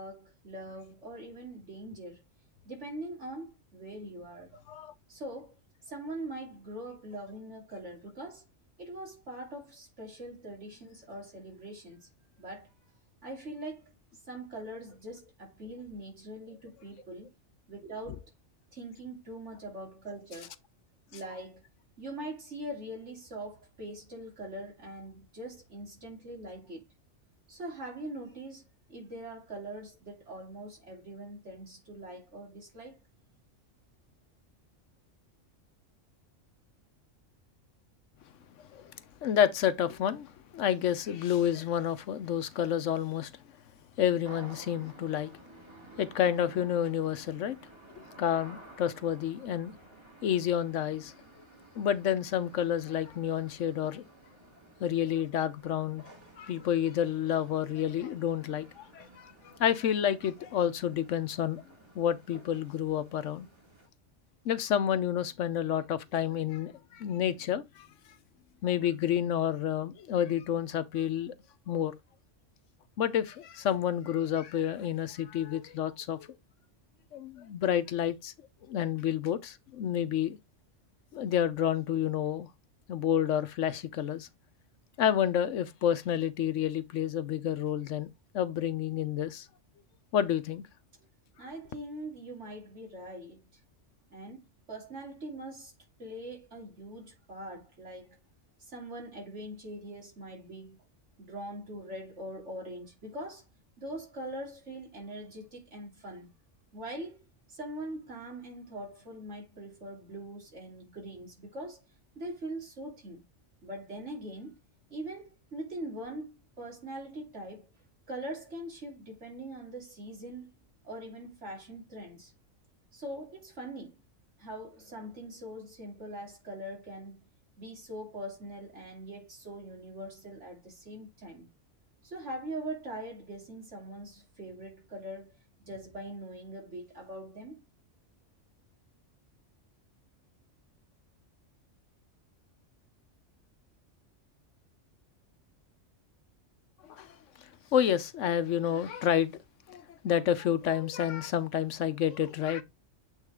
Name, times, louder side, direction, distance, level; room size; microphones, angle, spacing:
voice 1, 0.0-2.2 2.6-4.6 5.1-5.5 5.8-8.5 8.8-12.1 12.4-12.7 13.2-13.9 14.2-17.3 17.7-18.3 18.7-20.6 21.1-21.6 22.0-26.9 27.5-28.6 28.9-33.0 91.4-93.4 94.1-94.4 94.7-95.7 96.0-98.2 98.6-100.8 101.2-103.4 103.8-106.3 106.7-111.8 112.1-113.2 113.6-114.6 114.9-117.7 118.1-120.5 120.8-122.3 122.9-124.0 124.4-127.3 127.6-131.5 132.0-137.6, right 1 dB, 65° right, 3.1 m, -42 dB
voice 2, 38.6-43.3 44.0-45.3 46.0-47.6 47.9-49.7 50.2-51.1 51.8-54.0 54.8-56.0 56.4-61.6 61.9-63.5 64.4-67.9 68.6-71.3 71.7-71.9 73.0-76.3 77.1-78.3 78.6-80.4 81.1-82.5 82.9-84.3 85.0-89.5 90.1-90.6 146.9-149.4 149.7-152.6, left 10 dB, 75° left, 1.0 m, -29 dB
sound 1, 44.2-63.9, right 2 dB, 20° right, 1.8 m, -54 dB
8.2 x 3.7 x 3.4 m
omnidirectional pair, 1.3 m